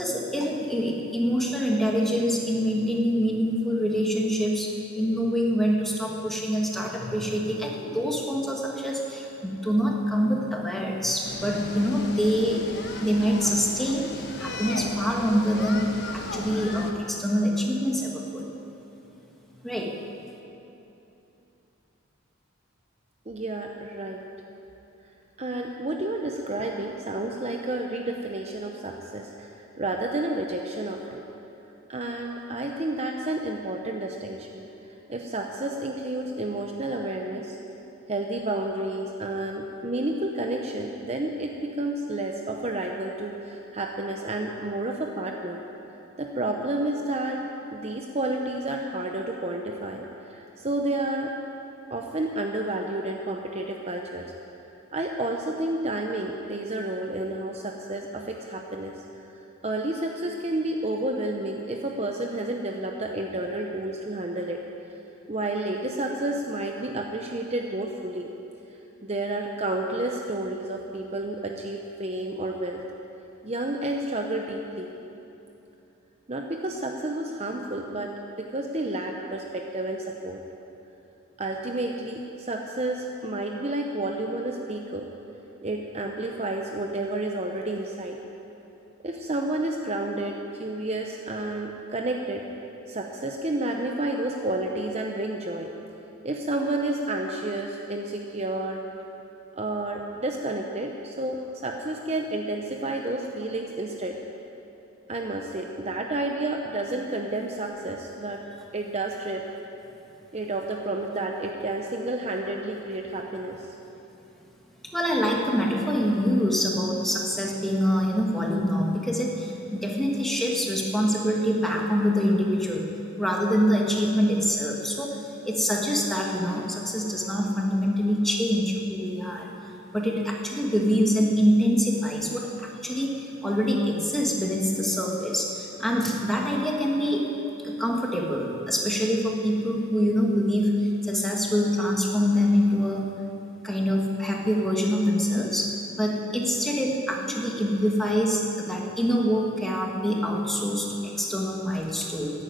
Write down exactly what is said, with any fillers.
in e- emotional intelligence, in maintaining meaningful relationships, in knowing when to stop pushing and start appreciating. And those forms of success do not come with awards, but you know they they might sustain happiness far longer than actually uh, external achievements ever could. Right? Yeah, right. And what you're describing sounds like a redefinition of success rather than a rejection of it. And I think that's an important distinction. If success includes emotional awareness, healthy boundaries, and meaningful connection, then it becomes less of a rival to happiness and more of a partner. The problem is that these qualities are harder to quantify, so they are often undervalued in competitive cultures. I also think timing plays a role in how success affects happiness. Early success can be overwhelming if a person hasn't developed the internal tools to handle it, while later success might be appreciated more fully. There are countless stories of people who achieved fame or wealth, young and struggled deeply, not because success was harmful, but because they lacked perspective and support. Ultimately, success might be like volume on a speaker. It amplifies whatever is already inside. If someone is grounded, curious, and connected, success can magnify those qualities and bring joy. If someone is anxious, insecure, or disconnected, so success can intensify those feelings instead. I must say, that idea doesn't condemn success, but it does strip it of the promise that it can single handedly create happiness. Well, I like the metaphor you used about success being a you know volume knob because it definitely shifts responsibility back onto the individual rather than the achievement itself. So it suggests that you know success does not fundamentally change who we are, but it actually reveals and intensifies what actually already exists beneath the surface. And that idea can be comfortable, especially for people who you know believe success will transform them into a kind of happier version of themselves, but instead it actually implies that inner work cannot be outsourced to external milestone.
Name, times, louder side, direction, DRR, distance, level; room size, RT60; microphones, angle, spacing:
voice 1, 0.0-12.6 13.0-18.5 19.6-19.9 114.9-122.9 123.2-129.5 129.9-137.3 137.6-143.1 143.6-152.4, equal, ahead, -2 dB, 1.7 m, -25 dB
sound 1, 11.2-16.9, left 2 dB, 50° left, 1.2 m, -36 dB
voice 2, 23.3-24.2 25.4-31.2 31.9-34.6 35.1-37.6 38.1-45.6 46.2-51.3 51.9-54.3 54.9-64.6 65.3-68.3 69.0-72.8 73.4-74.9 76.3-80.4 81.4-85.1 85.6-88.2 89.0-92.5 92.9-95.7 96.2-98.8 99.5-104.2 105.1-108.5 108.7-109.4 110.3-113.7, right 2 dB, 30° right, 2 dB, 0.8 m, -30 dB
14.5 x 11.0 x 9.0 m, 2.9 s
head